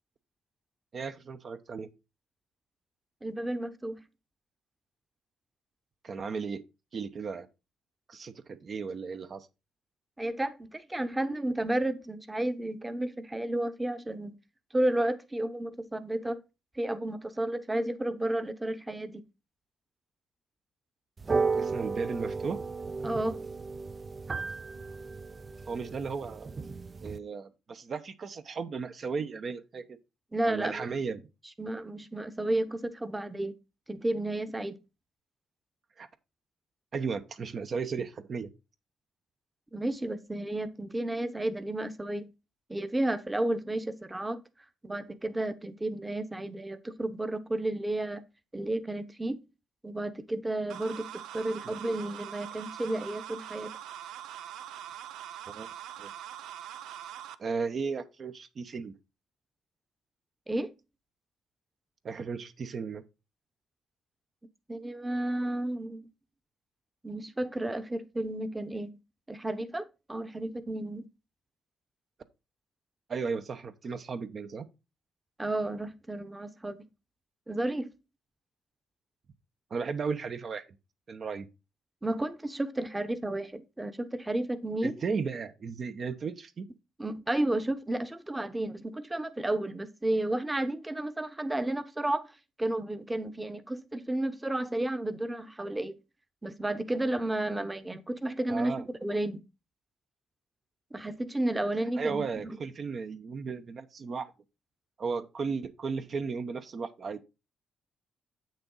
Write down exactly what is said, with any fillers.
ايه اخر فيلم اتفرجت عليه؟ الباب المفتوح. كان عامل ايه؟ احكيلي كده. قصته كانت ايه ولا ايه اللي حصل؟ هي بتاعت بتحكي عن حد متمرد مش عايز يكمل في الحياة اللي هو فيها عشان طول الوقت في أم متسلطة، في أبو متسلط فعايز يخرج بره الإطار الحياة دي. اسمه الباب المفتوح. اه. هو مش ده اللي هو إيه، بس ده فيه قصة حب مأساوية باين حاجة كده، لا ولا لا، ملحمية؟ مش ما مش مأساوية، قصة حب عادية تنتهي بنهاية سعيدة. ايوه مش مأساوية، سوري، حتمية. ماشي، بس هي بتنتهي نهاية سعيدة، ليه مأساوية؟ هي فيها في الأول ماشي صراعات، وبعد كده بتنتهي بنهاية سعيدة، هي بتخرج بره كل اللي هي اللي هي كانت فيه، وبعد كده برضو بتختار الحب اللي ما كانش لاقياه طول حياتها. آه. آه، ايه اخر فيلم شفتيه سينما؟ ايه؟ اخر فيلم شفتيه سينما؟ سينما. مش فاكرة آخر فيلم كان ايه. الحريفة أو الحريفة اتنين. ايوه ايوه صح، رحتيه مع اصحابك باين صح؟ اه، رحت مع أصحابي. ظريف. انا بحب قوي الحريفة واحد، فيلم رهيب. ما كنتش شفت الحريفة واحد، أنا شفت الحريفة اتنين. ازاي بقى ازاي يعني انت بقيت شفتيه؟ م- ايوه شفت، لا شفته بعدين بس ما كنتش فاهمه في الاول، بس واحنا قاعدين كده مثلا حد قال لنا بسرعه. كانوا ب... كان في يعني قصه الفيلم بسرعه سريعا بتدور حول ايه. بس بعد كده لما ما ما- يعني كنتش محتاجه ان انا اشوف اه الاولاني. ما حسيتش ان الاولاني ايوه، كان. هو كل فيلم يقوم ب- بنفسه لوحده. هو كل كل فيلم يقوم بنفسه لوحده عادي.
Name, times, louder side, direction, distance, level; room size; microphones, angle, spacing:
voice 1, 0.9-1.9 6.0-6.6 6.9-7.5 8.1-9.5 21.6-22.6 25.7-26.5 27.0-30.0 30.5-31.2 36.0-36.1 36.9-38.5 51.6-51.7 55.5-55.7 56.0-56.1 57.4-58.9 62.0-63.0 73.1-74.7 79.7-80.6 81.1-81.5 84.8-86.7 98.5-98.8 102.0-104.3 105.0-107.2, right 5 dB, 45° right, 0.9 m, -35 dB
voice 2, 3.2-4.0 10.2-14.4 14.7-16.4 16.7-19.2 23.0-23.5 30.3-30.8 31.6-33.5 33.9-34.8 39.7-42.3 42.7-44.4 44.8-48.2 48.5-49.4 49.8-53.7 60.5-60.7 64.7-66.0 67.0-69.0 69.3-71.1 75.4-76.8 77.5-77.9 82.0-85.0 87.0-92.3 92.6-95.9 96.4-98.7 99.0-99.4 100.9-102.6, right 1 dB, 15° right, 1.0 m, -32 dB
sound 1, 21.2-27.2, right 4 dB, 30° right, 0.5 m, -34 dB
sound 2, 50.7-57.4, right 10 dB, 85° right, 0.6 m, -43 dB
8.1 x 6.6 x 3.9 m
cardioid pair, 90°, 0 cm